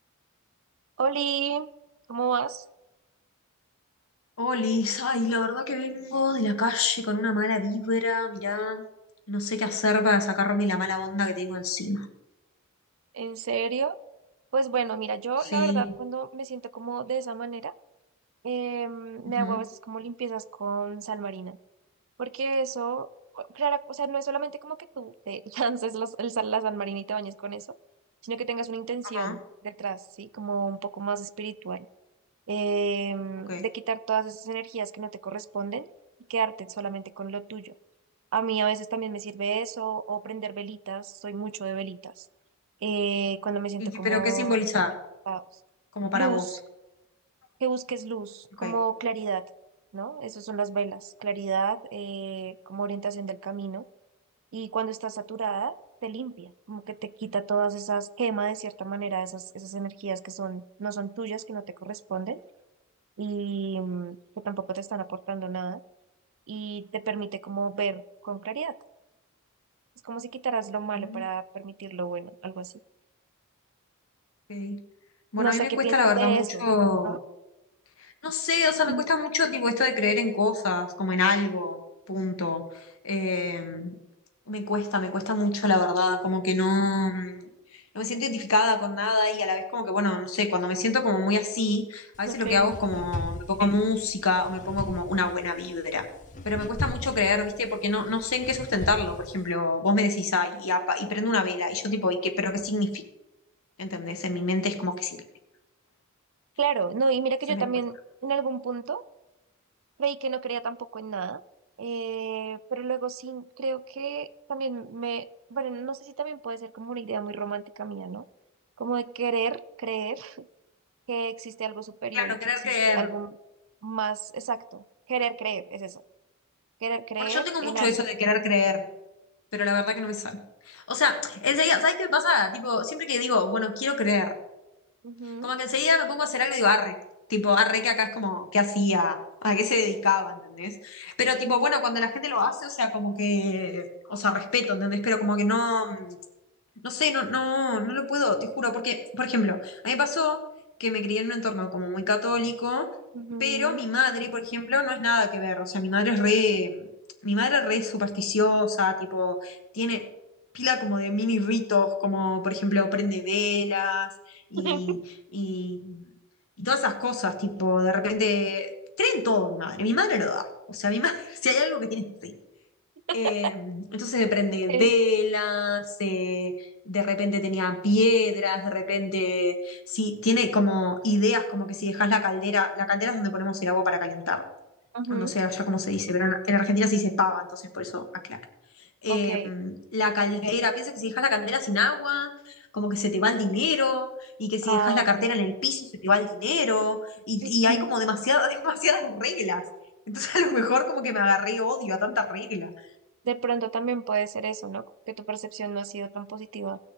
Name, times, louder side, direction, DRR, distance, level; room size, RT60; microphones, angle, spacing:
voice 1, 1.0-1.7 2.1-2.6 13.1-14.0 14.5-17.7 18.4-21.6 22.2-23.1 23.3-27.7 28.2-31.9 32.5-35.9 36.3-37.7 38.3-42.2 42.8-44.6 45.3-45.4 46.1-46.6 47.6-49.4 49.9-53.8 54.5-55.8 56.0-62.4 63.2-65.8 66.5-68.8 70.0-72.7 75.4-76.7 77.0-77.2 78.9-79.0 92.3-92.7 106.6-108.0 108.2-109.0 110.0-111.4 111.8-115.3 115.5-118.2 118.8-120.5 121.1-122.4 122.6-123.3 123.8-126.0 126.8-128.0 135.0-135.5 141.4-141.7 153.1-153.8 164.6-165.0 173.1-173.5 174.7-174.9 184.9-185.4 189.1-189.5 194.6-195.5 197.4-197.9 203.2-206.8, right 6 dB, 65° right, 17 dB, 0.5 m, -30 dB
voice 2, 4.4-8.8 9.3-12.1 15.5-15.9 19.4-19.6 29.1-29.4 33.5-33.6 43.8-44.9 45.9-46.4 48.6-48.7 71.0-71.2 74.5-74.8 75.3-77.2 78.2-81.8 82.1-83.9 84.5-87.5 87.9-96.1 96.4-103.0 103.8-105.2 107.5-107.6 122.1-123.1 127.2-128.8 129.5-130.4 130.7-134.4 135.4-137.0 137.3-146.2 146.8-150.5 150.8-152.9 153.4-156.9 157.2-160.1 160.5-164.1 164.5-165.0 165.3-166.1 166.6-168.7 169.0-172.4 173.1-184.4 185.1-188.4 189.0-197.0 197.3-199.6 200.1-202.7, left 3 dB, 75° left, 7 dB, 1.3 m, -25 dB
sound 1, 92.2-99.5, left 2 dB, 35° left, 0.7 m, -38 dB
18.0 x 6.5 x 4.1 m, 0.97 s
head